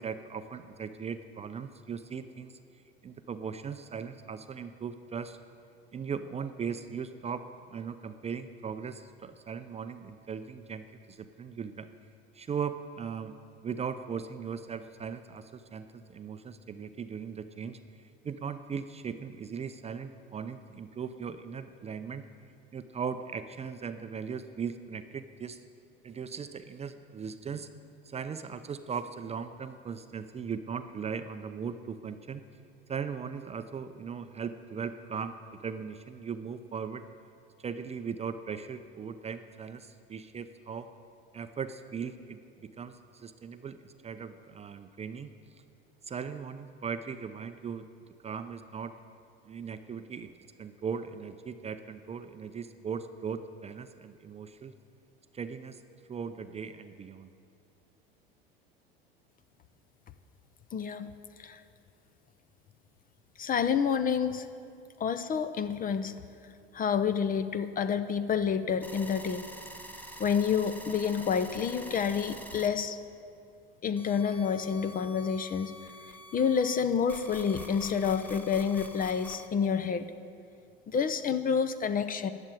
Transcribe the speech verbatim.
that often exaggerate problems. You see things in the proportions. Silence also improves trust in your own pace. You stop you know, comparing progress. St- Silent morning, encouraging gentle discipline. You will show up um, without forcing yourself. Silence also strengthens emotional stability during the change. You don't feel shaken easily. Silent mornings improve your inner alignment. Your thought, actions, and the values feel connected. This reduces the inner resistance. Silence also stops the long-term consistency. You don't rely on the mood to function. Silent mornings also, you know, help develop calm determination. You move forward steadily without pressure. Over time, silence reshapes how efforts feel. It becomes sustainable instead of uh, draining. Silent mornings quietly remind you the calm is not inactivity, it is controlled energy. That controlled energy supports growth, balance, and emotional steadiness throughout the day and beyond. Yeah. Silent mornings also influence how we relate to other people later in the day. When you begin quietly, you carry less internal noise into conversations. You listen more fully instead of preparing replies in your head. This improves connection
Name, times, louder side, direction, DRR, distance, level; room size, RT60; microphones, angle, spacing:
voice 1, 0.0-2.5 3.0-5.4 5.9-7.5 7.7-11.9 12.3-13.3 13.6-17.8 18.2-22.2 22.7-25.6 26.0-27.7 28.0-32.4 32.9-35.4 35.6-37.0 37.6-40.9 41.3-45.3 46.0-47.8 48.2-48.9 49.5-50.3 50.6-54.7 55.3-55.8 56.1-57.3, right 6 dB, 20° right, 10 dB, 0.5 m, -38 dB
voice 2, 60.7-61.1 61.4-61.6 63.4-64.5 65.0-66.1 66.7-69.5 70.2-73.0 73.8-75.7 76.3-80.1 80.9-82.3, left 6 dB, 30° left, 12 dB, 0.6 m, -28 dB
sound 1, 68.8-72.7 74.0-79.5, equal, 5° left, 1.0 m, -47 dB
11.0 x 7.4 x 9.2 m, 2.5 s
hypercardioid pair, 80°, 30 cm